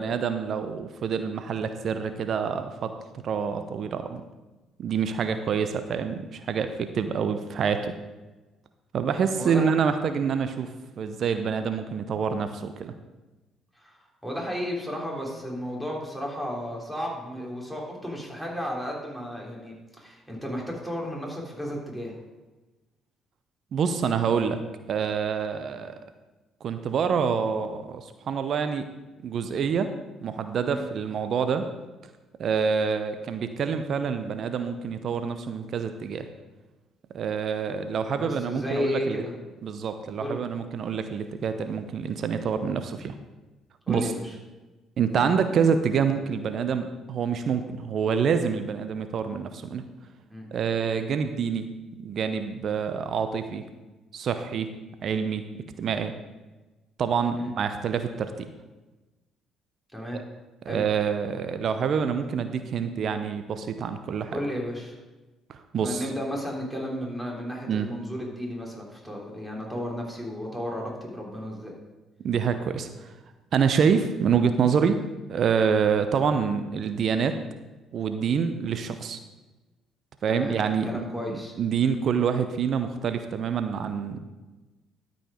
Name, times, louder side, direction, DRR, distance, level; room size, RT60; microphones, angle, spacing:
voice 1, 0.0-2.9 3.2-4.2 4.8-7.9 8.9-12.9 23.7-24.6 24.9-25.9 26.6-28.9 29.2-29.9 30.2-31.7 32.4-36.3 37.1-39.2 39.6-43.1 43.9-44.1 45.0-49.8 50.5-51.7 52.0-53.7 54.1-54.7 55.0-55.5 55.8-56.2 57.0-58.5 60.1-60.2 60.6-64.4 65.5-66.0 67.7-68.0 72.2-73.1 73.5-77.4 77.9-79.2 80.2-84.2, right 6 dB, 55° right, 9 dB, 0.7 m, -27 dB
voice 2, 9.4-9.7 13.8-22.2 30.7-30.8 38.1-39.3 40.2-40.4 43.9-44.4 50.3-50.5 57.3-57.5 59.9-60.2 60.7-60.8 64.3-64.9 65.8-71.7 80.3-80.5 80.8-81.5, equal, ahead, -2 dB, 3.7 m, -33 dB
12.5 x 5.2 x 5.1 m, 1.1 s
hypercardioid pair, 50°, 0 cm